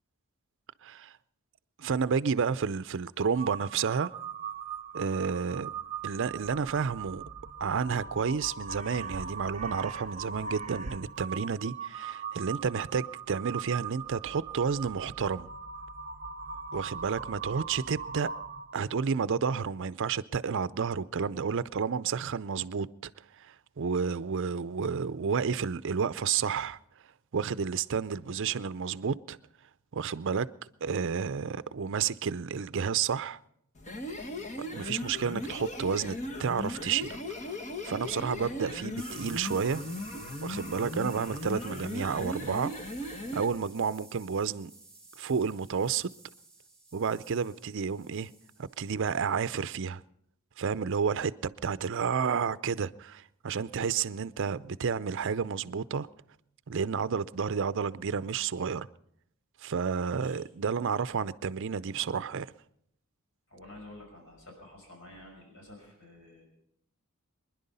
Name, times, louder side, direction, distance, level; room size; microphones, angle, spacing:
voice 1, 0.8-1.1 1.8-4.1 4.9-5.7 6.0-7.2 7.6-15.5 16.7-18.3 18.7-23.1 23.4-26.8 27.3-29.4 29.9-30.5 30.8-33.4 34.7-37.4 37.8-39.8 40.4-42.7 43.3-44.7 45.2-46.1 46.9-48.3 48.6-50.0 50.6-51.3 51.6-56.1 56.7-58.9 59.6-62.5, right 6 dB, 60° right, 0.5 m, -31 dB
Crow, 3.4-18.9, right 6 dB, 35° right, 1.0 m, -40 dB
sound 1, 33.8-43.6, left 1 dB, 35° left, 1.2 m, -38 dB
sound 2, 39.0-49.6, right 2 dB, 5° left, 1.7 m, -52 dB
voice 2, 60.0-60.4 63.5-66.4, left 1 dB, 65° left, 6.0 m, -50 dB
24.0 x 11.0 x 5.5 m
head